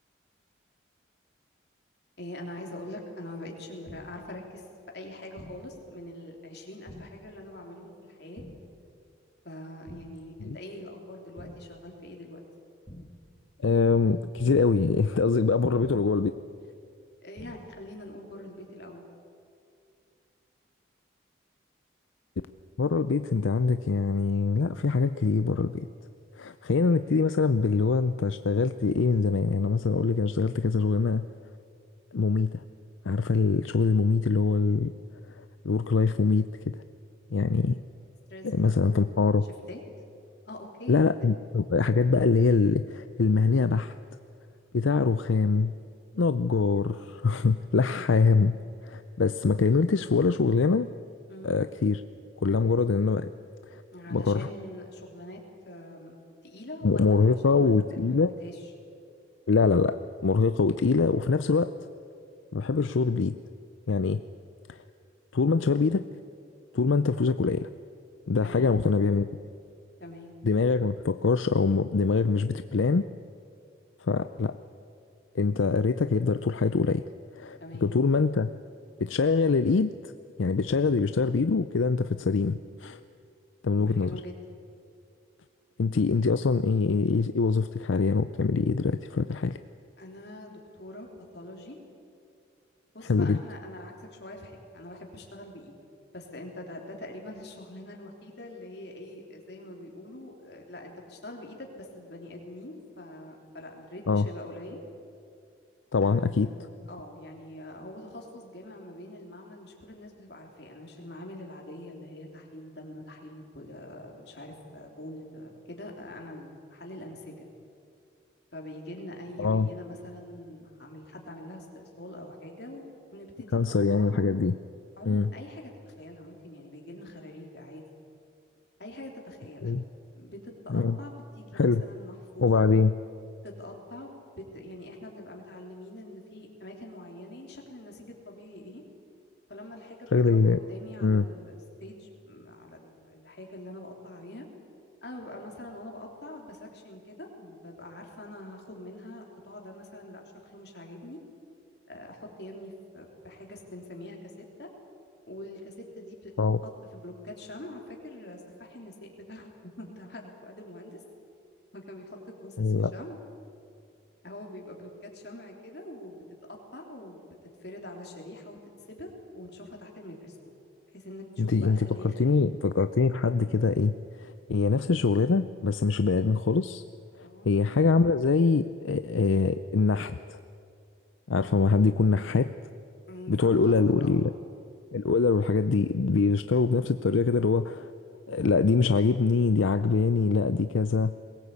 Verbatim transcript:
إيه، انا عايزه اقول لك انا ما بقتش عارفه اركز في اي حاجه خالص من العشرين الف حاجه اللي انا بعملهم في الحياه. فيعني انت ايه الاخبار دلوقتي؟ شغال في ايه دلوقتي؟ أم، كتير قوي. انت قصدك بقى بره البيت ولا جوه البيت؟ إيه يعني، خلينا نقول بره البيت الاول. بره البيت انت عندك يعني لا في حاجات كتير بره البيت. خلينا نبتدي مثلا باللي هو انت اشتغلت ايه من زمان. يعني انا مثلا اقول لك انا اشتغلت كذا شغلانه مميته. عارفه الشغل المميت اللي هو الورك لايف مميت كده يعني. ستريس مثلا في مثلا؟ محاره. شفتات؟ اه، لا اوكي. لا، حاجات بقى اللي هي ال- المهنيه بحت. بتاع رخام، نجار، لحام. بس ما كملتش في ولا شغلانه. مم. آه كتير. كلها مجرد ان انا بجرب. علشان شغلانات آم، تقيله م- ولا مرهقة علشان ما وتقيلة. كملتهاش؟ لا لا لا، مرهقة وتقيلة وفي نفس الوقت ما بحبش الشغل بالإيد. يعني إيه؟ طول ما أنت شغال بإيدك، طول ما أنت فلوسك قليلة. ده حاجة أنا تمام. مقتنع بيها من جوه. تمام. دماغك ما بتفكرش أو م- دماغك مش بتبلان. فلا، أنت ريتك هيفضل طول حياته قليل. لكن تمام. طول ما أنت بتشغل الإيد، يعني بتشغل اللي بيشتغل بإيده كده، أنت في السليم. ده من وجهة حلو نظري. جدا. أنت أنت أصلا إيه إيه إيه إيه وظيفتك حاليا وبتعملي إيه دلوقتي في الوقت الحالي؟ انا دكتوره باثولوجي. بص حلو بقى، جدا. انا انا عكسك شويه في حاجه، انا بحب اشتغل بايدي. بس انت ده, ده تقريبا الشغلانه الوحيده اللي هي ايه، زي ما بيقولوا آه، لا انت بتشتغل بايدك بس ببني ادمين ف... فلا الريت مش أه، هيبقى قليل. طبعا أكيد. اه آه، يعني هو تخصص جامع ما بين المعمل، مش كل الناس بتبقى عارفاه. انا مش المعامل العاديه اللي هي تحليل دم، تحليل ب- آه، مش عارف آه، بول آه، كده. انا بحلل انسجه. فبيجي لنا اي اه، عينه مثلا، عامل حد عامل لها استئصال او حاجه، ونبتدي كانسر يعني نطلع. والحاجات دي. عموما امم. اي حاجه تتخيلها ممكن، يعني بيجي لنا خراريج عادي، اي حاجه تتخيلها امم. بتتقطع، بتيجي حلو. مثلا محفوظه. وبعدين؟ تتقطع بت... يعني احنا بنبقى متعلمين ان في اماكن معينه، يعني شكل النسيج الطبيعي ايه. فلما الحاجه بتظهر شغلي. قدامي على امم. الستيج، على ال- الحاجه اللي انا بقطع عليها، انا ببقى مثلا وانا بقطع بسكشن كده، ببقى عارفه انا هاخد منها القطاع ده مثلا، لا شكله مش عاجبني. آه، احط يا ابني في في حاجه بنسميها كاسيته، والكاسيتة دي واو. بتتحط في بلوكات شمع. فاكر سفاح النساء بتاع بتاع فؤاد المهندس؟ هو كان بيحط الجثث في لا. شمع. هو بيبقى بلوكات شمع كده، وبتتقطع وبتتفرد على شريحة وتتسبغ وتشوفها تحت الميكروسكوب، بحيث انك انت تشوف بقى انت خلية خلية. فكرتيني فكرتيني بحد كده ايه. هي نفس الشغلانه بس مش بني ادمين خالص. اه. هي حاجه عامله زي آه، آه، النحت. عارفه ما حد يكون نحات. أمم، بتوع فاهمة القلل قصدك، اه. وال القلل والحاجات دي بيشتغلوا بنفس الطريقه كده اللي هو لا دي مش عاجبني، دي عاجباني، لا دي كذا.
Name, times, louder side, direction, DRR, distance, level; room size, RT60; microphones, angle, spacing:
voice 1, 2.2-4.6 4.9-8.4 9.5-12.4 17.2-19.1 38.3-39.3 39.7-39.8 40.5-41.0 51.3-51.6 53.9-55.4 55.7-56.2 56.4-58.6 68.4-68.8 70.0-70.3 77.6-77.9 83.8-84.4 90.0-91.8 92.9-95.8 96.1-104.8 106.0-117.5 118.5-124.2 125.0-127.9 128.8-129.7 130.1-132.7 133.4-134.1 134.4-138.8 139.5-140.1 140.5-144.5 145.0-151.2 151.9-154.3 154.6-154.7 155.3-156.3 156.9-161.0 161.7-163.2 164.2-166.2 166.7-167.3 167.6-168.6 168.9-170.4 170.9-172.5 177.2-177.5 183.1-184.3, left 1 dB, 60° left, 1 dB, 3.5 m, -44 dB
sound 1, 3.9-4.3 5.4-5.8 6.9-7.3 8.4-8.8 9.9-10.3 11.4-11.8 12.9-13.3 14.4-14.8 15.9-16.3 17.4-17.8, equal, 20° left, 2.0 m, -47 dB
voice 2, 13.6-16.3 22.8-25.9 26.4-31.2 32.1-32.6 33.0-34.9 35.3-36.5 37.3-37.8 38.4-39.5 40.9-43.9 44.7-45.7 46.2-48.6 48.8-50.9 51.4-52.0 52.4-53.3 53.7-53.8 54.1-54.4 56.8-58.3 59.5-60.0 60.2-61.7 62.5-63.4 63.9-64.2 64.7-64.8 65.3-66.0 66.7-67.7 68.3-69.3 70.4-73.1 74.0-74.6 75.3-77.0 77.3-78.5 79.0-80.1 80.4-83.0 83.6-84.2 85.8-89.6 93.1-93.4 104.1-104.3 105.9-106.5 119.4-119.7 123.5-124.6 125.1-125.3 129.6-129.8 130.7-131.0 131.5-131.8 132.4-132.9 140.1-140.6 141.0-141.3 156.4-156.6 162.6-162.9 171.4-176.8 177.2-180.4 181.3-182.5 183.3-184.3 184.9-187.9 188.3-191.1, left 4 dB, 90° left, 11 dB, 0.5 m, -24 dB
21.5 x 18.5 x 8.4 m, 2.4 s
head